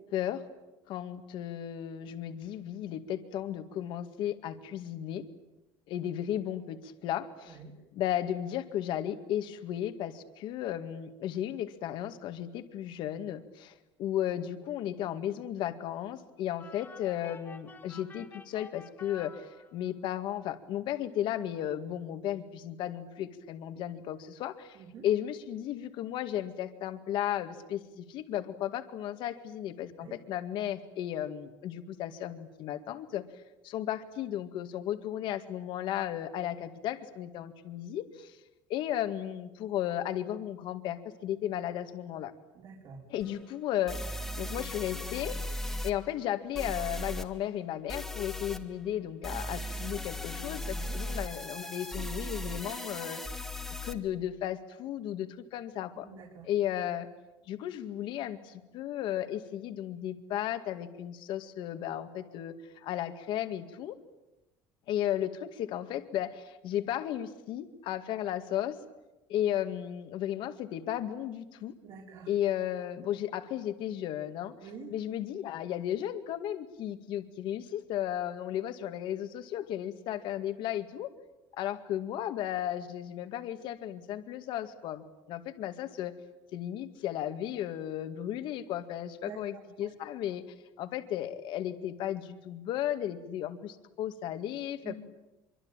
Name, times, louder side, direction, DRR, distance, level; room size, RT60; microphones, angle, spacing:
voice 1, 0.1-0.4 0.9-5.2 5.9-7.6 8.0-13.7 14.0-24.8 25.0-33.2 33.6-38.4 38.7-42.3 43.1-45.4 45.8-53.4 53.8-56.1 56.4-57.1 57.5-64.0 64.9-68.8 69.3-71.7 72.3-74.5 74.9-81.1 81.6-86.1 86.5-90.4 90.8-94.9, left 11 dB, 60° left, 8 dB, 2.1 m, -34 dB
sound 1, 16.6-20.1, left 4 dB, 20° left, 1.8 m, -51 dB
voice 2, 24.7-25.1 30.0-30.2 42.5-43.0 50.8-51.0 56.0-56.5 71.8-72.3 74.6-74.9 89.2-90.0 94.8-95.0, right 5 dB, 45° right, 0 dB, 4.1 m, -47 dB
sound 2, 43.2-43.3 43.9-45.9 46.5-47.2 47.9-48.6 49.2-53.9, left 1 dB, 5° left, 1.6 m, -37 dB
25.0 x 24.5 x 9.1 m, 0.98 s
cardioid pair, 155°, 9 cm